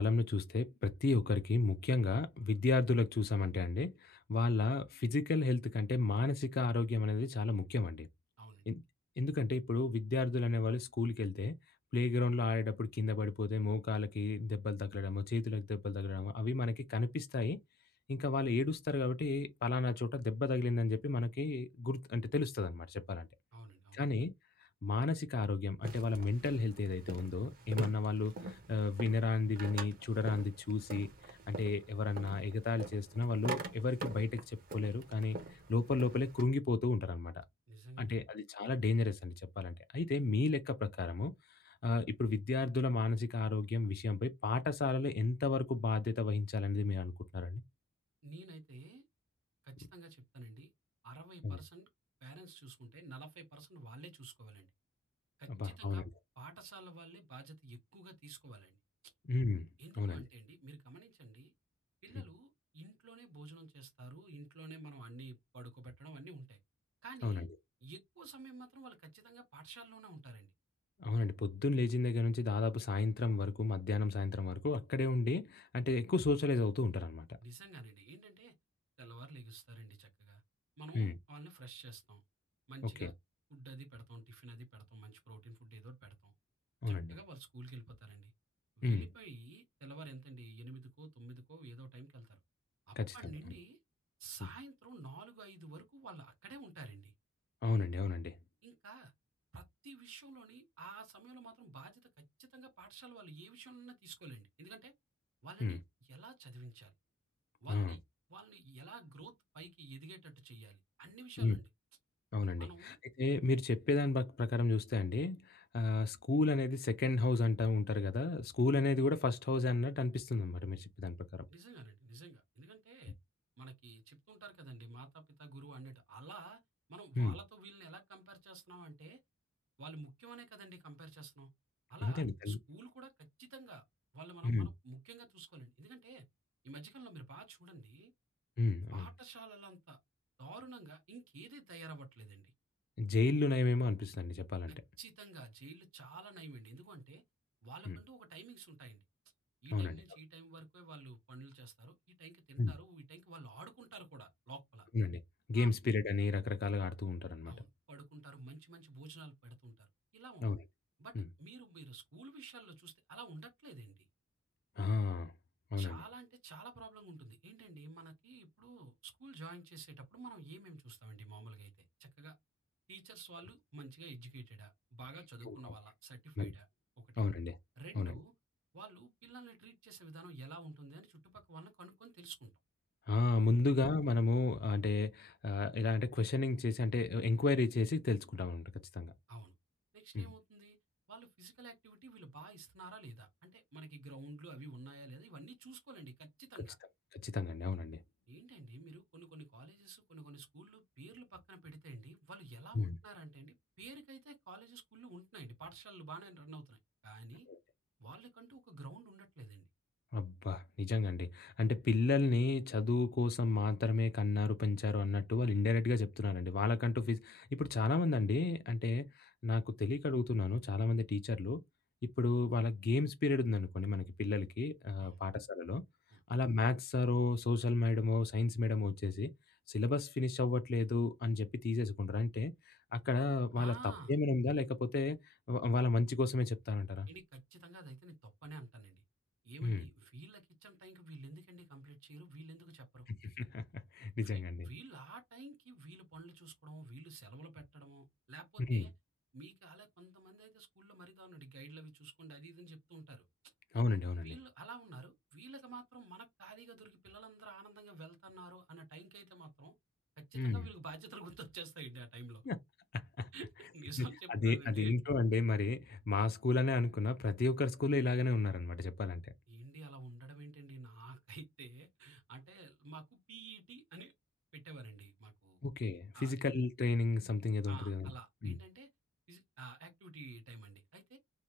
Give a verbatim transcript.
కాలంలో చూస్తే ప్రతి ఒక్కరికి ముఖ్యంగా విద్యార్థులకు చూసామంటే అండి, వాళ్ళ ఫిజికల్ హెల్త్ కంటే మానసిక ఆరోగ్యం అనేది చాలా ముఖ్యమండి. అవునండి. ఎన్ ఎందుకంటే ఇప్పుడు విద్యార్థులనేవాళ్ళు స్కూలుకెళ్తే ప్లే గ్రౌండ్‌లో ఆడేటప్పుడు కింద పడిపోతే మోకాళ్ళకి దెబ్బలు తగలడము, చేతులకు దెబ్బలు తగలడము అవి మనకి కనిపిస్తాయి. ఇంకా వాళ్ళు ఏడుస్తారు కాబట్టి పలానా చోట దెబ్బ తగిలిందని చెప్పి మనకి గుర్తు అంటే తెలుస్తదనమాట చెప్పాలంటే. అవునండి. అవును. కానీ మానసిక ఆరోగ్యం అంటే వాళ్ళ మెంటల్ హెల్త్ ఏదైతే ఉందో, ఏమన్నా వాళ్ళు ఆహ్, వినరానిది విని, చూడరానిది చూసి, అంటే ఎవరన్నా ఎగతాళి చేస్తున్నా వాళ్ళు ఎవరికీ బయటకి చెప్పుకోలేరు. కానీ లోపల లోపలే కృంగిపోతూ ఉంటారనమాట. అంటే నిజంగానే. అది చాలా డేంజరస్ అండి చెప్పాలంటే. అయితే మీ లెక్క ప్రకారము ఆహ్, ఇప్పుడు విద్యార్థుల మానసిక ఆరోగ్యం విషయంపై పాఠశాలలు ఎంతవరకు బాధ్యత వహించాలనేది మీరనుకుంటున్నారండి? నేనైతే ఖచ్చితంగా చెప్తానండి. అవును. అరవై శాతం పేరెంట్స్ చూసుకుంటే, నలభై శాతం వాళ్ళే చూసుకోవాలండి. అబ్బా! ఖచ్చితంగా అవునండి. పాఠశాల వాళ్ళే బాధ్యత ఎక్కువగా తీసుకోవాలండి. హ్మ్. ఎందుకు అవునండి. అంటే అండి, మీరు గమనించండి. హ్మ్. పిల్లలు ఇంట్లోనే భోజనం చేస్తారు. ఇంట్లోనే మనం అన్నీ పడుకోబెట్టడం అన్నీ ఉంటాయి. కానీ అవునండి. ఎక్కువ సమయం మాత్రం వాళ్ళు ఖచ్చితంగా పాఠశాలలోనే ఉంటారండి. అవునండి. పొద్దున్న లేచిన దగ్గర నుంచి దాదాపు సాయంత్రం వరకు, మధ్యాహ్నం, సాయంత్రం వరకు అక్కడే ఉండి అంటే ఎక్కువ సోషలైజ్ అవుతూ ఉంటారనమాట. నిజంగానండి. ఏంటంటే తెల్లవారు లెగుస్తారండి చక్కగా. మనం హ్మ్. వాళ్ళని ఫ్రెష్ చేస్తాం. ఓకే. మంచిగా ఫుడ్ అది పెడతాం. టిఫిన్ అది పెడతాం. మంచి ప్రోటీన్ ఫుడ్ ఏదో ఒకటి పెడతాం. అవునండి. చక్కగా వాళ్ళు స్కూలుకెళ్ళిపోతారండి. హ్మ్. వెళ్ళిపోయి తెల్లవారు ఎంతండి ఎనిమిదికో, తొమ్మిదికో ఏదో టైంకెళ్తారు. ఖచ్చితంగా. అవును. అప్పటినుండి హ్మ్. సాయంత్రం నాలుగు, ఐదు వరకు వాళ్ళు అక్కడే ఉంటారండి. అవునండి. అవునండి. ఇంకా ప్రతి విషయంలోని ఆ సమయంలో మాత్రం బాధ్యత ఖచ్చితంగా పాఠశాల వాళ్ళు ఏ విషయంలోనైనా తీసుకోలేండి. ఎందుకంటే వాళ్ళని హ్మ్. ఎలా చదివించాలి? ఆ! వాళ్ళని వాళ్ళని ఎలా గ్రోత్ పైకి ఎదిగేటట్టు చేయాలి? అన్ని హ్మ్. విషయాలండి. అవునండి. మనం అయితే మీరు చెప్పేదాని ప్రక్ ప్రకారం చూస్తే అండి ఆహ్, స్కూల్ అనేది సెకండ్ హౌస్ అంటా ఉంటారు గదా! స్కూల్ అనేది గూడా ఫస్ట్ హౌసే అన్నట్టు అనిపిస్తుందన్నమాట మీరు చెప్పే దాని ప్రకారం. నిజంగానండి. నిజంగా. ఎందుకంటే హ్మ్. మనకి చెప్తుంటారు కదండీ! మాతాపిత గురువు అన్నట్టు. అలా మనం హ్మ్. వాళ్ళతో వీళ్ళని ఎలా కంపేర్ చేస్తున్నాం అంటే, వాళ్ళు ముఖ్యమనే కదండీ కంపేర్ చేస్తున్నాం. అలా అంతే అండి. తల్ స్కూల్ కూడా ఖచ్చితంగా వాళ్ళు మనం హ్మ్. మనం ముఖ్యంగా చూసుకోవాలండి. ఎందుకంటే ఈ మధ్య కాలంలో మీరు బాగా చూడండి. హ్మ్. అవునండి. పాఠశాలలంత దారుణంగా ఇంకేది తయారవ్వట్లేదండి. జైల్‌లు నయమేమో అనిపిస్తదండి చెప్పాలంటే. ఖచ్చితంగా జైల్‌లు చాలా నయమండి. ఎందుకంటే హ్మ్. వాళ్ళకంటూ ఒక టైమింగ్స్ ఉంటాయండి. ఈ టైం అవునండి. నుంచి ఈ టైం వరకే వాళ్ళు పనులు చేస్తారు. ఈ టైంకి హ్మ్. తింటారు. ఈ టైంకి వాళ్ళు ఆడుకుంటారు కూడా లోపల. అవునండి. ఆ! గేమ్స్ పీరియడ్ అని రకరకాలుగా ఆడుతూ ఉంటారనమాట. అవును. పడుకుంటారు. మంచి మంచి భోజనాలు పెడుతుంటారు. ఇలా ఉంటుంది. అవునండి. బట్ హ్మ్. మీరు మీరు స్కూల్ విషయాల్లో చూస్తే అలా ఉండట్లేదండి. ఆ! అవునండి. చాలా అంటే చాలా ప్రాబ్లమ్‌గా ఉంటుంది. ఏంటండి మనకి ఇప్పుడు స్కూల్ జాయిన్ చేసేటప్పుడు మనం ఏమేమి చూస్తామండి మామూలుగా అయితే. చక్కగా టీచర్స్ వాళ్ళు మంచిగా ఎడ్యుకేటెడా? బాగా చదువుకున్న ఓహో! వాళ్ళా? మరి సర్టిఫైడా? ఒకటి. అవునండి. రెండు అవునండి. వాళ్ళు పిల్లల్ని ట్రీట్ చేసే విధానం ఎలా ఉంటుంది అని చుట్టుపక్క వాళ్ళని కనుక్కొని తెలుసుకుంటాం. ఆ! ముందుగా మనము అంటే ఆహ్, ఎలా అంటే క్వెషనింగ్ చేసి అంటే ఎంక్వైరీ చేసి తెలుసుకుంటామనమాట ఖచ్చితంగా. అవును. నెక్స్ట్ హ్మ్. ఏమవుతుంది? వాళ్ళు ఫిజికల్ యాక్టివిటీ వీళ్ళు బా ఇస్తున్నారా లేదా? అంటే మనకి గ్రౌండ్‌లు అవి ఉన్నాయా లేదా? ఇవన్నీ చూసుకోవాలండి ఖచ్చితంగా. ఖచ్చితంగా. ఖచ్చితంగా అండి. అవునండి. ఏంటండి మీరు కొన్ని కొన్ని కాలేజెస్, కొన్ని కొన్ని స్కూల్‌లు పేర్లు పక్కన పెడితే అండి, వాళ్ళు ఎలా హ్మ్. ఉంటున్నారంటే అండి, పేరుకైతే కాలేజు, స్కూల్‌లు ఉంటున్నాయండి. పాఠశాలలు బానే రన్ అవుతున్నాయి. కానీ వాళ్ళకంటూ ఒక గ్రౌండ్ ఉండట్లేదండి. అబ్బా! నిజంగా అండి. అంటే పిల్లల్ని చదువు కోసం మాత్రమే కన్నారు, పెంచారు అన్నట్టు వాళ్ళు ఇండైరెక్ట్‌గా చెప్తున్నారండి. వాళ్ళకంటూ ఫిజ్ ఇప్పుడు చాలామందండి అంటే నాకు తెలియక అడుగుతున్నాను. చాలామంది టీచర్లు ఇప్పుడు వాళ్ళ గేమ్స్ పీరియడ్ ఉందనుకోండి మనకి పిల్లలకి ఆహ్, అవును. పాఠశాలలో. హ్మ్. అలా మ్యాథ్స్ సారో, సోషల్ మేడమో, సైన్స్ మేడమో వచ్చేసి సిలబస్ ఫినిష్ అవ్వట్లేదు అని చెప్పి తీసేసుకుంటారు. అంటే అక్కడ వాళ్ళ ఆ! తప్పేమైనా ఉందా? లేకపోతే వ వాళ్ళ మంచి కోసమే చెప్తారంటారా? ఇది ఖచ్చితంగా అదైతే నేను తప్పనే అంటానండి. హ్మ్. ఏవండీ వీళ్ళకిచ్చిన టైంకి వీళ్ళెందుకండి కంప్లీట్ చేయరు? వీళ్ళెందుకు చెప్పరు? వీ నిజంగా అండి. వీళ్ళు ఆ టైంకి వీళ్ళు పనులు చూసుకోవడం, వీళ్ళు సెలవులు పెట్టడము, లేపోతే హ్మ్. మీకు అలా కొంతమందయితే స్కూల్‌లో మరీ దారుణమండి. గైడ్‌లవి చూసుకోండి అది ఇది అని చెప్తూ ఉంటారు. అవునండి. అవునండి. వీళ్ళు అలా ఉన్నారు. వీళ్ళకి మాత్రం మనకు ఖాళీగా దొరికి పిల్లలందరూ ఆనందంగా వెళ్తన్నారు అన్న టైంకయితే మాత్రం ఖచ్చితంగా హ్మ్. వీళ్ళకి బాధ్యతలు గుర్తొచ్చేస్తాయండి ఆ టైంలో. నిజం అది చెప్తున్నానండి. అదేంటో అండి మరి మా స్కూలనే అనుకున్నా. ప్రతి ఒక్కరి స్కూల్‌లో ఇలాగనే ఉన్నారనమాట చెప్పాలంటే. ఏండి అలా ఉండడం ఏంటండి? నాకైతే అంటే మాకు పీఈటీ అని పెట్టేవారండి మాకు. ఓకే. ఆ! ఫిజికల్ ట్రైనింగ్ సంథింగ్ ఏదో ఆ! ఉంటది గదండీ. అలా. హ్మ్. ఏంటంటే ఫిజి ఆహ్, యాక్టివిటీ టైమ్ అండి. అయితే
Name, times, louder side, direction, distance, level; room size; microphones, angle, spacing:
voice 1, 0.0-8.1 8.7-8.8 9.2-11.5 11.9-17.6 18.1-23.3 23.9-24.3 24.8-31.1 31.5-35.4 35.7-37.3 38.0-41.3 41.7-47.6 51.4-51.6 55.5-56.0 59.3-59.7 60.0-60.2 67.2-67.5 71.0-77.3 80.9-81.1 82.8-83.1 86.8-87.1 88.8-89.1 93.0-93.2 94.4-94.5 97.6-98.3 105.6-105.8 107.7-108.0 111.4-111.6 112.3-121.4 127.2-127.4 132.0-132.6 134.4-134.7 138.6-139.1 143.0-144.7 147.9-148.0 149.7-150.0 152.6-152.7 154.9-155.2 155.5-157.5 160.4-160.6 161.1-161.2 164.8-165.3 165.7-166.0 175.5-175.7 176.4-176.5 177.2-177.6 178.0-178.1 183.1-189.1 190.1-190.3 197.1-198.0 202.7-203.0 210.1-221.6 222.0-225.8 226.3-229.3 229.7-232.5 232.9-235.2 235.5-237.1 239.6-239.8 243.4-244.7 248.7-248.9 253.7-254.4 260.3-260.6 262.5-262.6 262.9-263.3 264.3-269.3 275.6-278.1 278.4-278.6, left 3 dB, 45° left, 0.4 m, -33 dB
voice 2, 23.5-24.0 37.7-38.2 48.2-49.0 49.6-50.7 51.0-51.9 52.2-54.7 55.4-56.0 56.4-58.8 59.8-61.5 62.0-66.6 67.0-67.5 67.8-70.5 77.4-78.5 79.0-80.4 80.8-82.2 82.7-83.1 83.5-86.3 86.9-88.3 88.8-92.4 92.9-93.8 94.2-97.1 98.6-99.1 99.5-104.9 105.4-105.8 106.1-106.9 107.6-108.0 108.3-111.7 112.6-113.0 121.5-123.1 123.6-126.6 126.9-129.2 129.8-131.5 131.9-133.8 134.1-136.3 136.6-138.1 138.9-140.0 140.4-142.5 144.7-147.2 147.6-149.0 149.6-154.9 155.5-155.7 157.5-159.9 160.1-160.5 161.0-164.1 165.8-171.7 172.0-172.3 172.9-176.7 177.0-177.2 177.8-178.3 178.7-182.5 183.5-183.6 189.3-189.5 189.9-190.8 191.1-196.8 198.3-207.5 208.0-209.7 225.0-225.2 226.1-226.2 233.5-234.1 237.1-239.0 239.4-243.1 244.2-248.9 249.3-253.2 254.2-259.7 260.2-262.4 263.3-264.9 269.5-274.1 274.5-275.6 276.1-276.3 277.7-278.9 279.3-281.2, right 3 dB, 75° right, 0.9 m, -51 dB
sound 1, 25.8-36.5, right 3 dB, 45° right, 0.5 m, -45 dB
2.7 x 2.1 x 2.8 m
head